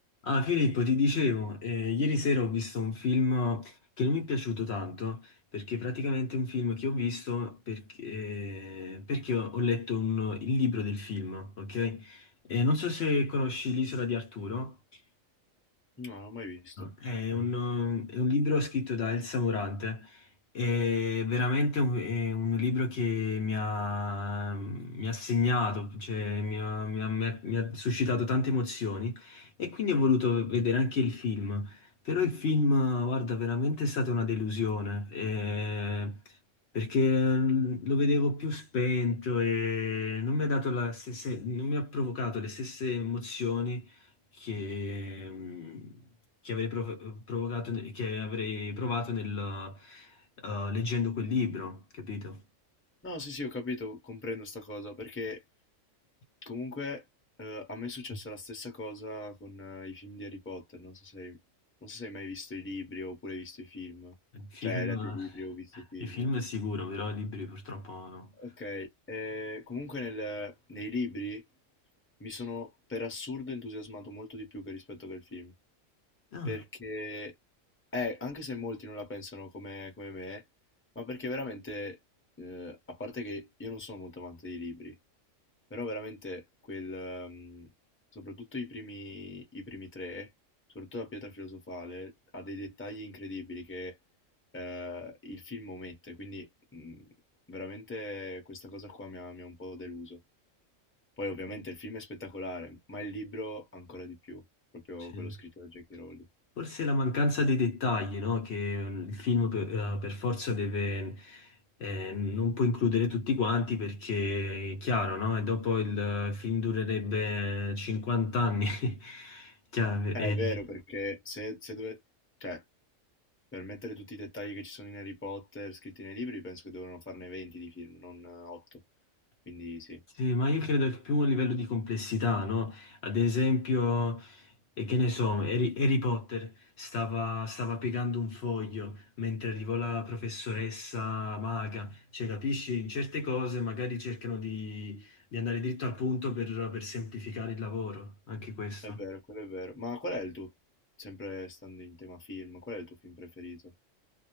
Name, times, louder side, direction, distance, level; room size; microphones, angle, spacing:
voice 1, 0.2-15.0 16.8-20.3 20.5-36.4 36.7-44.1 44.3-46.0 46.4-52.4 64.3-65.3 65.7-68.3 76.3-76.6 105.0-105.3 106.6-120.6 130.2-149.0, left 3 dB, 65° left, 0.8 m, -30 dB
voice 2, 16.0-16.9 53.0-55.4 56.4-57.0 57.4-61.4 61.8-64.2 64.6-66.3 68.4-71.4 72.2-75.5 76.4-77.3 77.9-80.4 80.9-82.0 82.4-85.0 85.7-87.7 88.1-90.3 90.7-94.0 94.5-97.1 97.5-100.2 101.2-104.4 104.7-106.2 120.1-122.0 122.4-122.6 123.5-128.8 129.5-130.0 148.8-150.5 151.0-153.7, left 2 dB, 10° left, 0.7 m, -39 dB
2.2 x 2.1 x 3.0 m
omnidirectional pair, 1.3 m